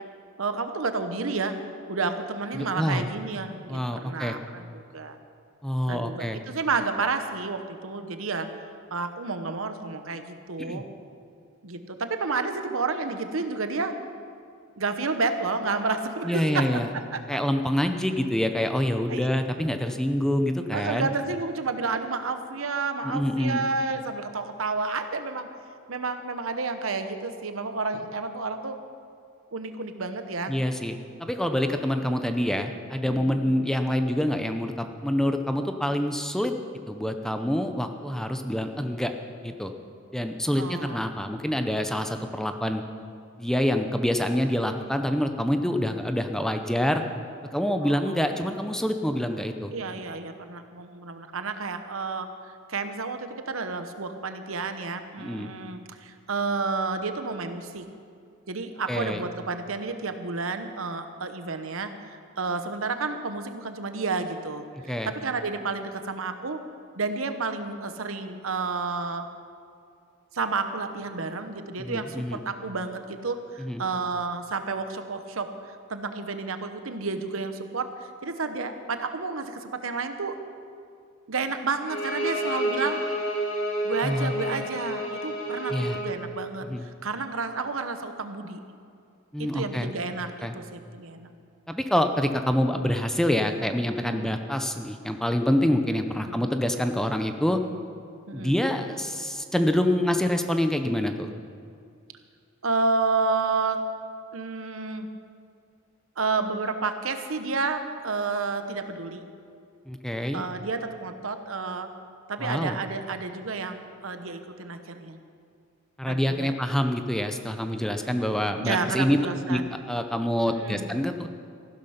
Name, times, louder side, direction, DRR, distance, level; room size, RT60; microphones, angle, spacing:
voice 1, 0.4-1.6 1.9-5.2 5.8-8.5 8.9-10.8 11.6-13.9 14.8-16.6 19.1-19.3 20.7-25.5 25.9-28.8 29.5-30.5 33.0-33.5 40.6-41.0 47.8-48.2 49.7-52.3 52.7-57.8 58.5-66.6 66.9-69.3 70.3-75.5 75.9-77.9 78.2-80.4 81.3-83.0 83.8-88.6 89.4-91.3 94.0-94.3 96.2-96.4 98.3-98.5 102.6-103.8 104.3-105.1 106.2-109.3 110.3-111.9 112.3-115.2 116.1-116.5 118.6-119.7 120.5-120.9, right 4 dB, 70° right, 8 dB, 1.0 m, -30 dB
voice 2, 2.5-3.1 3.7-4.4 5.6-6.4 10.6-10.8 16.2-16.9 17.3-21.1 23.0-23.7 30.5-36.5 36.9-39.1 39.4-39.7 40.1-42.8 43.4-47.0 47.5-49.7 55.2-55.5 58.9-59.2 64.9-65.1 71.8-72.4 73.6-73.8 84.0-84.3 85.7-86.0 86.7-86.8 89.3-89.9 90.4-90.5 91.7-97.6 98.3-101.3 109.9-110.4 112.4-112.8 116.0-119.2 119.5-119.6 119.9-121.3, equal, 5° left, 6 dB, 0.7 m, -26 dB
Bowed string instrument, 81.9-86.1, right 1 dB, 75° left, 3.6 m, -29 dB
15.0 x 12.0 x 5.8 m, 2.4 s
head